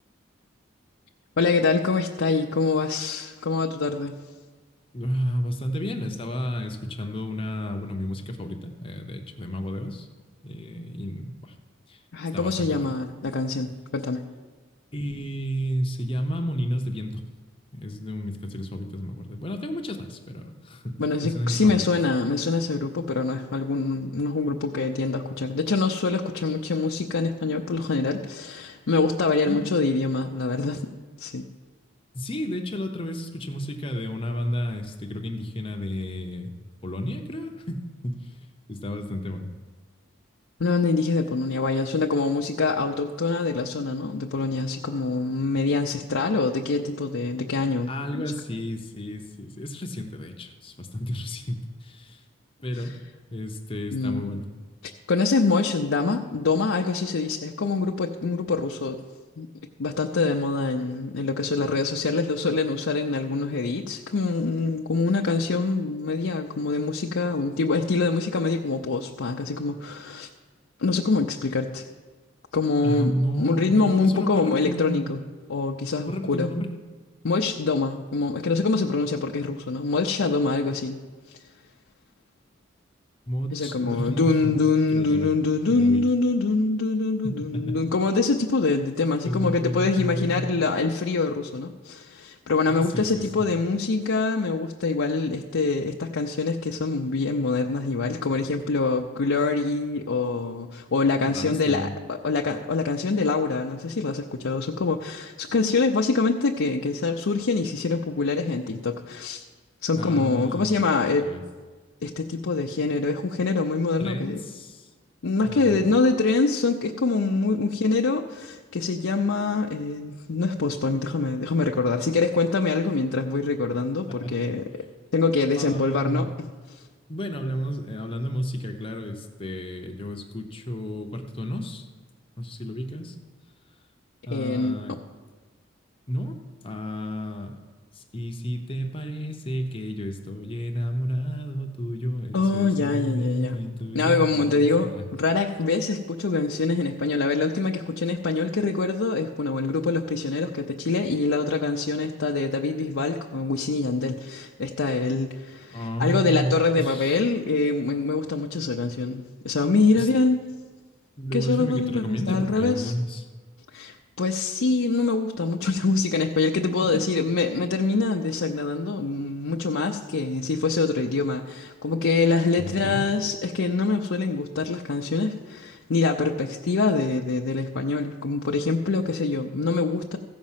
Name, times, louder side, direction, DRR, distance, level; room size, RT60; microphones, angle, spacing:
voice 1, 1.4-4.1 12.1-14.2 21.0-30.8 31.2-31.5 40.6-48.2 53.9-54.3 55.1-59.0 59.4-59.5 59.8-70.3 70.8-71.8 72.5-73.1 73.4-75.2 75.5-76.5 77.2-81.0 81.3-81.4 83.5-109.4 109.8-111.3 112.0-114.4 115.2-124.9 125.1-126.5 126.7-126.8 134.3-134.8 142.3-143.6 143.9-160.4 161.3-162.9 163.7-180.2, left 4 dB, 90° left, 1 dB, 0.6 m, -25 dB
voice 2, 4.9-10.1 10.4-11.5 11.9-12.0 12.3-13.0 14.9-17.2 17.7-21.0 21.2-21.9 29.5-29.7 32.1-36.5 36.8-39.5 47.9-52.2 52.6-53.0 53.3-54.5 72.8-75.1 76.1-76.7 83.3-84.6 84.9-85.3 85.7-86.0 87.2-87.8 89.2-91.0 92.7-93.5 101.2-102.0 110.0-110.7 111.2-111.4 114.0-114.9 115.4-115.8 124.1-124.4 125.6-126.3 127.1-131.9 132.4-133.2 134.3-135.0 136.1-136.4 136.6-137.6 137.9-145.0 155.7-157.2 160.0-160.1 161.2-163.3 166.9-167.0 172.8-173.1, equal, 25° left, 4 dB, 0.8 m, -31 dB
15.0 x 5.2 x 7.3 m, 1.4 s
head